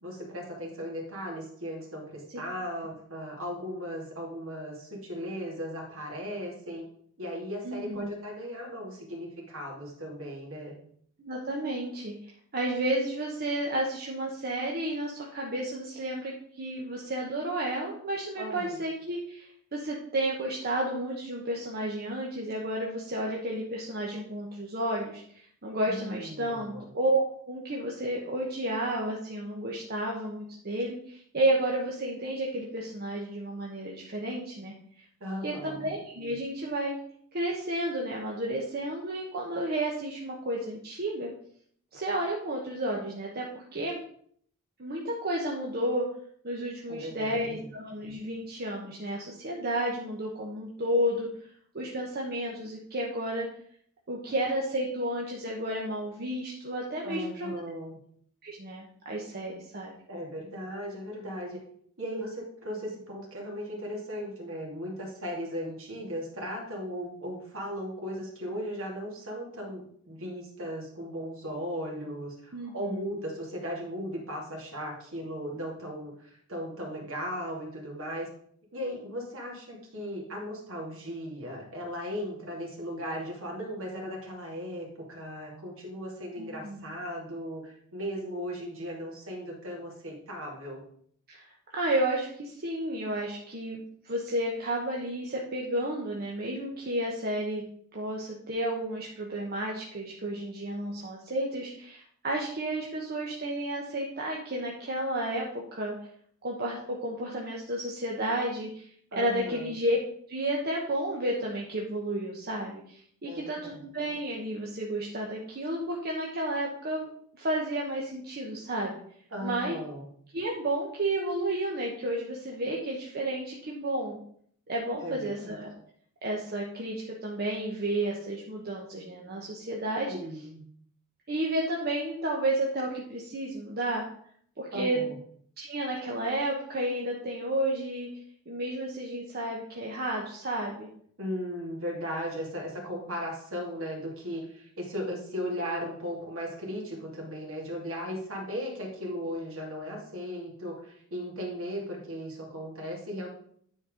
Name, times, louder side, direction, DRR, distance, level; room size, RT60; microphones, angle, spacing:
voice 1, 0.0-6.8 7.2-10.7 18.4-18.8 25.9-26.8 35.2-35.9 46.9-47.7 57.0-58.0 60.1-61.6 62.0-78.3 78.7-90.8 109.1-109.7 113.2-113.8 119.3-120.0 125.0-125.6 130.1-130.6 134.7-135.1 141.2-153.3, equal, 65° right, -1 dB, 2.5 m, -37 dB
voice 2, 7.6-8.1 11.2-34.7 35.4-37.0 37.3-41.3 41.9-44.0 44.8-46.1 46.4-51.5 51.7-53.5 54.1-57.5 58.4-59.9 72.5-73.0 86.4-86.9 91.3-97.6 97.9-105.4 105.7-105.9 106.4-110.0 110.3-117.1 117.3-118.9 119.4-119.8 120.3-124.2 124.7-125.7 126.2-130.4 131.3-134.0 134.6-135.0 135.6-138.1 138.5-140.9, right 1 dB, 45° right, -2 dB, 1.1 m, -32 dB
9.7 x 4.4 x 5.0 m, 0.62 s
head